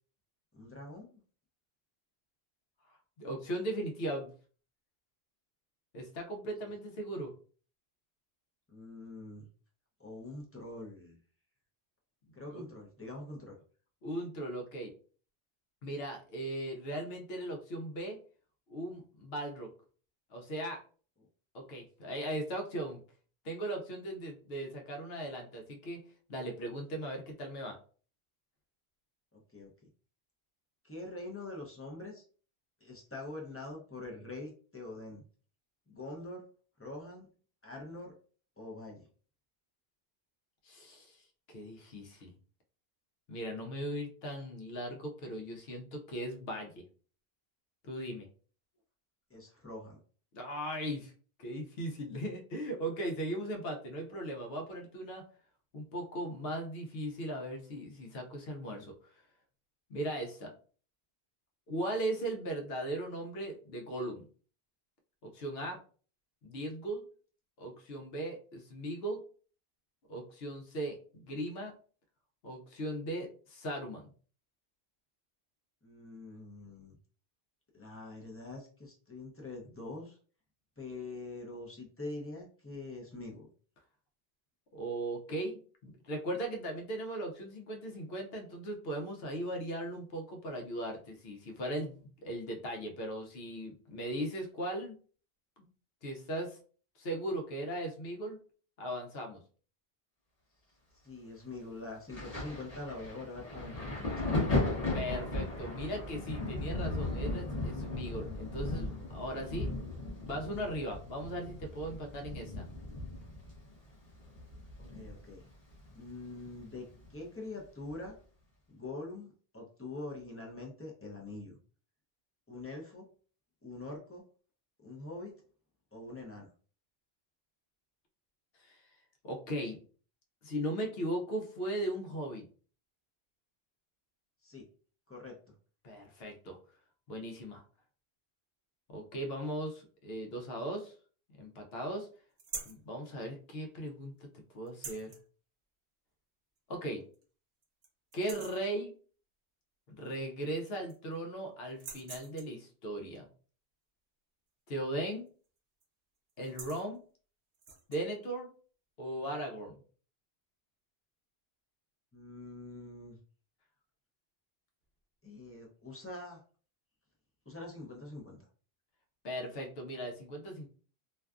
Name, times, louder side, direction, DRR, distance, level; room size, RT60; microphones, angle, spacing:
voice 1, 0.5-1.2 8.7-9.5 10.0-11.2 12.3-13.6 29.3-29.7 30.8-32.2 32.8-35.2 35.9-36.5 36.8-37.3 37.6-38.1 38.6-39.1 49.3-50.0 75.8-77.0 77.7-80.2 80.8-83.5 101.0-104.4 114.9-115.4 115.9-118.2 118.7-121.6 122.5-123.1 123.6-124.2 124.8-125.3 125.9-126.5 134.4-134.7 135.1-135.5 162.1-163.2 165.2-166.4 167.5-168.5, left 2 dB, 20° left, -2 dB, 0.4 m, -44 dB
voice 2, 3.2-4.3 5.9-7.3 12.3-12.7 14.0-14.9 15.8-18.2 18.7-19.7 20.3-20.8 21.5-23.0 23.4-26.0 26.3-27.8 40.6-41.2 41.5-42.3 43.3-46.8 47.9-48.3 50.3-51.1 51.4-55.2 55.7-58.9 59.9-60.5 61.7-64.2 65.2-65.8 66.4-67.1 67.6-69.2 70.1-71.7 72.4-74.1 84.7-94.9 95.6-95.7 96.0-96.6 97.0-98.4 98.8-99.4 104.9-109.7 110.2-112.7 128.6-128.8 129.2-129.8 130.4-132.5 135.8-136.6 137.1-137.6 138.9-140.9 141.4-142.1 142.6-144.3 144.5-145.2 146.7-147.0 148.1-148.9 149.9-153.3 154.7-155.3 156.4-157.0 157.9-158.5 159.0-159.8 169.2-170.7, right 1 dB, 70° left, 2 dB, 0.8 m, -38 dB
Thunder, 102.1-115.5 115.7-117.1 117.9-118.1, left 2 dB, 40° left, 0.8 m, -37 dB
sound 1, 142.4-142.8 144.7-145.2 146.6-146.7 147.1-147.2 147.6-147.9 148.1-148.7 150.0-150.1 150.4-151.1 151.7-152.6 155.0-155.3 155.6-155.8 156.3-156.9 157.5-158.0, right 4 dB, 55° right, 0.5 m, -45 dB
2.5 x 2.3 x 2.3 m, 0.42 s
omnidirectional pair, 1.1 m